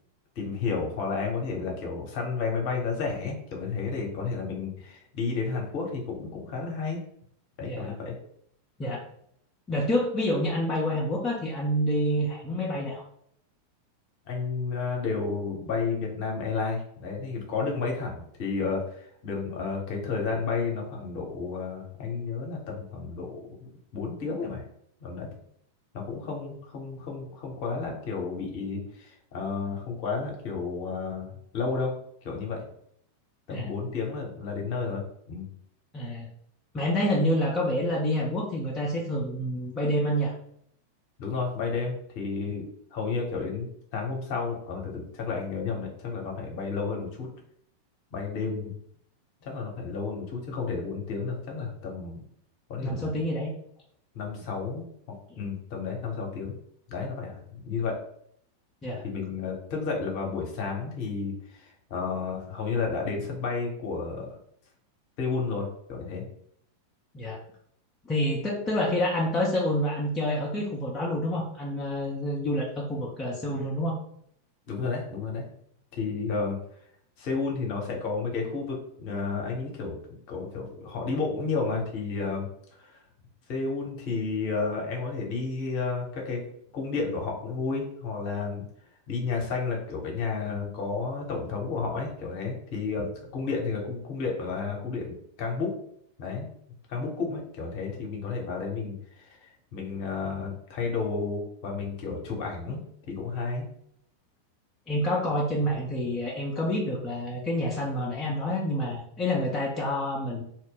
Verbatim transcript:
tìm hiểu, hoặc là em có thể là kiểu săn vé máy bay giá rẻ ấy, kiểu như thế để có thể là mình đi đến Hàn Quốc thì cũng cũng khá là hay. Đấy, kiểu như Dạ, vậy. dạ. Đợt trước ví dụ như anh bay qua Hàn Quốc á, thì anh đi hãng máy bay nào? Anh ờ, đều bay Vietnam Airlines đấy, thì có đường bay thẳng thì ờ, đường ờ, cái thời gian bay nó khoảng độ ờ, anh nhớ là tầm khoảng độ bốn tiếng này vậy. Còn đấy, nó cũng không không không không quá là kiểu bị ờ, không quá là kiểu ờ, lâu đâu, kiểu như vậy. Tầm À, bốn tiếng là, là đến nơi rồi. Ừ. à. Mà em thấy hình như là có vẻ là đi Hàn Quốc thì người ta sẽ thường bay đêm anh nhỉ? Đúng rồi, bay đêm thì hầu như kiểu đến sáng hôm sau, còn từ từ chắc là anh nhớ nhầm đấy, chắc là nó phải bay lâu hơn một chút. Bay đêm chắc là nó phải lâu hơn một chút chứ không thể bốn tiếng được, chắc là tầm có thể Năm là sáu tiếng gì đấy. năm sáu hoặc ừ, tầm đấy năm sáu tiếng. Đấy, nó phải như vậy. Dạ. Thì mình ờ, thức dậy là vào buổi sáng thì ờ, hầu như là đã đến sân bay của Seoul rồi, kiểu như thế. Dạ. Thì tức tức là khi đó anh tới Seoul và anh chơi ở cái khu vực đó luôn đúng không? Anh ờ, du lịch ở khu vực ờ, Seoul luôn đúng không? Đúng rồi đấy, đúng rồi đấy. Thì ờ, Seoul thì nó sẽ có mấy cái khu vực, ờ, anh nghĩ kiểu kiểu, kiểu họ đi bộ cũng nhiều mà, thì ờ, Seoul thì ờ, em có thể đi ờ, các cái cung điện của họ cũng vui, hoặc là đi nhà xanh là kiểu cái nhà có tổng thống của họ ấy, kiểu thế. Thì ờ, cung điện thì là cung, cung điện là cung điện Gangbuk đấy, Gangbuk cung ấy, kiểu thế. Thì mình có thể vào đấy mình mình ờ, thay đồ và mình kiểu chụp ảnh thì cũng hay. Em có coi trên mạng thì ờ, em có biết được là cái nhà xanh mà nãy anh nói á, nhưng mà ý là người ta cho mình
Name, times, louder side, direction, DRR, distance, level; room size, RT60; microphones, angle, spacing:
voice 1, 0.4-7.0 7.6-8.1 14.3-23.4 23.9-24.6 25.0-25.3 25.9-31.9 32.2-32.6 33.5-35.5 41.2-47.3 48.1-48.8 49.4-52.2 52.7-53.1 54.1-54.8 55.4-56.6 56.9-57.4 57.6-58.0 59.0-64.3 65.2-66.2 74.7-75.5 75.9-76.6 77.2-80.0 80.3-82.5 82.8-83.0 83.5-86.4 86.7-88.7 89.1-95.7 96.2-96.5 96.9-102.8 103.1-103.7, left 4 dB, 45° left, 0 dB, 0.8 m, -31 dB
voice 2, 7.6-7.9 8.8-9.0 9.7-13.0 33.5-33.7 35.9-36.3 36.7-40.3 52.8-53.5 58.8-59.0 67.1-67.4 68.1-74.0 104.9-110.4, equal, 20° left, -4 dB, 0.5 m, -28 dB
2.3 x 2.0 x 3.7 m, 0.68 s
figure-of-eight pair, 90°, 0 cm